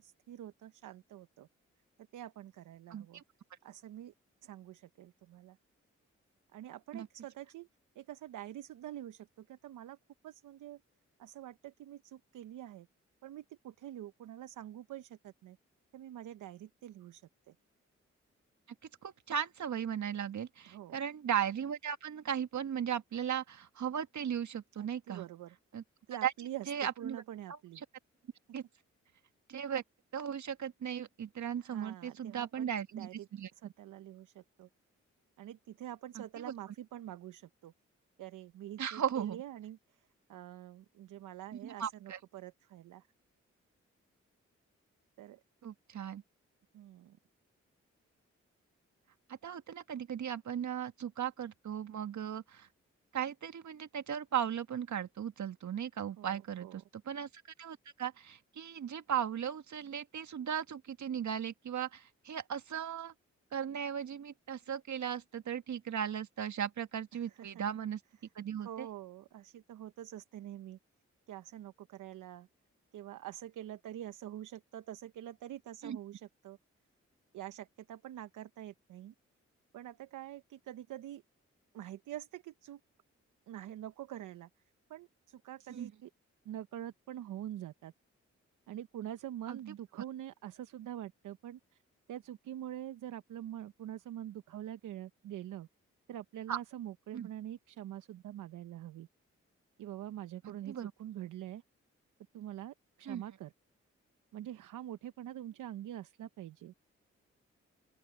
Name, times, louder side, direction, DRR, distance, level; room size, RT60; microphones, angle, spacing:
voice 1, 0.0-1.5 2.1-3.2 3.6-4.1 4.4-5.6 6.5-7.7 7.9-10.0 10.2-10.8 11.2-12.9 13.2-15.6 15.9-17.5 20.7-21.0 24.8-25.6 26.1-27.8 31.6-34.7 35.4-37.7 38.2-43.1 45.2-45.4 46.7-47.2 56.2-56.8 67.1-67.6 68.2-68.3 68.6-70.8 71.3-72.5 72.9-76.6 77.3-79.1 79.7-81.2 81.7-82.8 83.5-84.6 84.9-86.1 86.4-87.9 88.7-91.8 92.1-95.7 96.1-99.1 99.8-101.6 102.3-103.5 104.3-106.7, right 12 dB, 85° right, 0.9 m, -46 dB
voice 2, 2.9-3.2 6.9-7.1 19.0-25.3 25.7-25.8 26.2-26.3 26.7-27.2 28.5-28.6 29.5-29.8 30.1-33.5 36.2-36.3 38.8-39.4 41.8-42.2 45.6-46.2 49.4-52.7 53.1-63.1 63.5-68.0 68.4-68.9 75.8-76.0 85.8-85.9 89.5-89.6 96.5-96.6 97.1-97.3 100.4-100.9 103.1-103.2, right 9 dB, 70° right, 1.8 m, -37 dB
open air
supercardioid pair, 45°, 30 cm